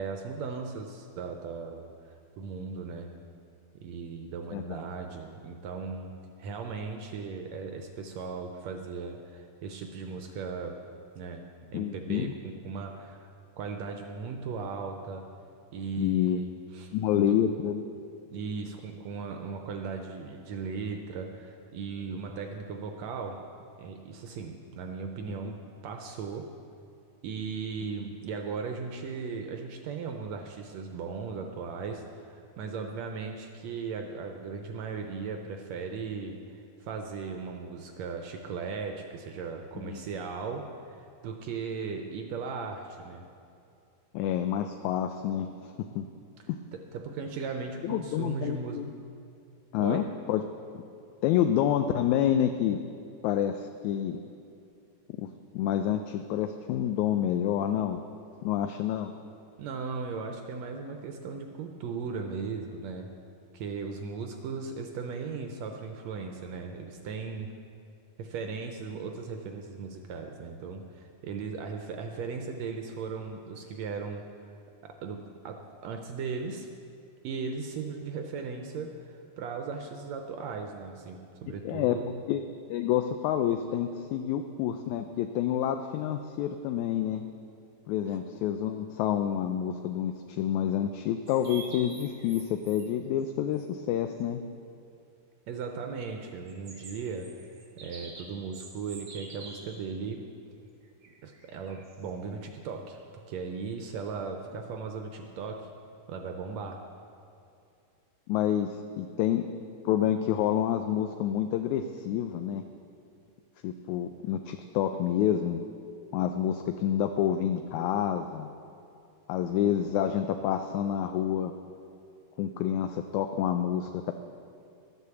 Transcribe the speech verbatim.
É as mudanças da, da- do mundo, né? E da Uhum. humanidade. Então, realmente, é- esse pessoal que fazia esse tipo de música, né, M P B, com, com uma qualidade muito alta e, E uma letra. e isso, com, com uma, uma qualidade de letra e uma técnica vocal, é, isso, assim, na minha opinião, passou. E, e agora a gente, a gente tem alguns artistas bons, atuais, mas obviamente que a, a grande maioria prefere fazer uma música chiclete, que seja comercial, do que ir pela arte, né? É mais fácil, né? Até até porque antigamente o Tem o dom consumo de música. também. Oi? Hã? Pode. Tem o dom também, né? Que parece que o mais antigo parece que tinha um dom melhor, não? Você não acha, não? Não, eu acho que é mais uma questão de cultura mesmo, né? Porque os músicos, eles também sofrem influência, né? Eles têm referências, outras referências musicais, né? Então, eles, a, refe- a referência deles foram os que vieram ah, do- a- antes deles, e eles servem de referência para os artistas atuais, né? Assim, É, sobretudo. porque, é igual você falou, isso tem que seguir o curso, né? Porque tem o lado financeiro também, né? Por exemplo, se eles lançar uma música de um estilo mais antigo, talvez seja difícil até de deles fazer sucesso, né? Exatamente. Hoje em dia, é, todo músico ele quer que a música dele ela bombe no TikTok, porque aí se ela ficar famosa no TikTok, ela vai bombar. Mas e tem problema que rolam as músicas muito agressivas, né? Tipo, no TikTok mesmo, umas músicas que não dá pra ouvir em casa. Às vezes a gente tá passando na rua com criança, toca uma música.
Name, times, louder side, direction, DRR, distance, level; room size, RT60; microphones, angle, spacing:
voice 1, 0.0-3.1 3.8-6.1 6.4-10.8 11.2-11.5 11.7-15.3 15.7-17.4 18.3-23.4 23.8-26.5 27.2-43.3 46.7-48.9 49.8-50.1 59.6-63.1 63.5-67.5 68.2-74.6 74.8-76.7 77.2-82.1 88.1-88.2 95.5-97.3 97.8-100.2 101.2-103.0 103.3-105.7 106.1-106.8, right 5 dB, 75° right, 4 dB, 1.8 m, -37 dB
voice 2, 11.7-12.3 16.0-16.4 16.9-17.8 39.8-40.0 44.1-45.5 46.0-46.1 46.5-46.6 47.8-48.9 49.7-50.4 51.2-52.8 53.2-54.2 55.2-58.0 58.4-59.1 81.6-82.0 82.3-82.4 82.7-87.3 87.9-94.4 108.3-109.5 109.9-112.6 113.6-115.6 116.1-118.5 119.3-121.5 122.4-124.1, left 10 dB, 80° left, 7 dB, 1.8 m, -28 dB
sound 1, 91.3-92.9 93.2-93.3 93.6-93.7 94.1-94.2 95.6-99.9 100.8-103.5, right 3 dB, 50° right, 1.1 m, -48 dB
12.0 x 8.2 x 6.9 m, 2.5 s
omnidirectional pair, 3.5 m